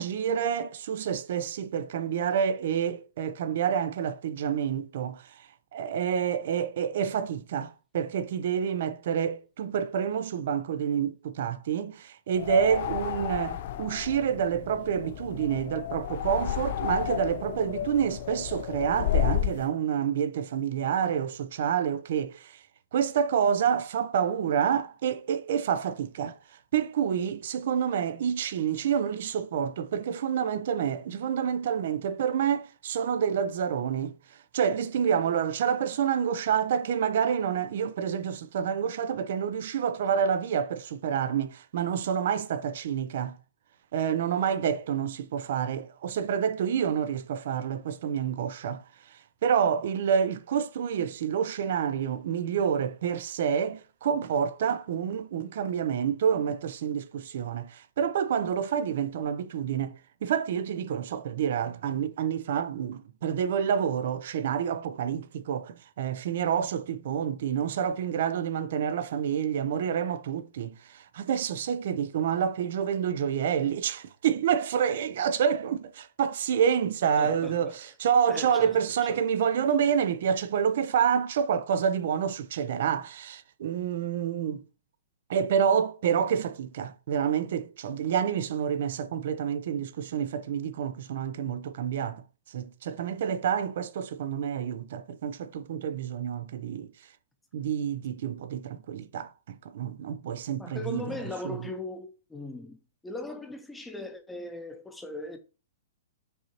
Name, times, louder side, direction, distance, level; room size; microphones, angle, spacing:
voice 1, 0.0-22.6 22.9-26.3 26.7-34.2 34.5-43.4 43.9-48.8 49.1-84.6 85.3-96.9 97.5-101.2 101.4-101.6, right 8 dB, 65° right, 0.5 m, -28 dB
sound 1, 12.4-19.7, left 11 dB, 55° left, 0.4 m, -32 dB
voice 2, 77.2-77.7 78.3-79.2 100.6-105.4, left 2 dB, 5° left, 0.7 m, -39 dB
5.4 x 2.8 x 2.9 m
hypercardioid pair, 135°, 0 cm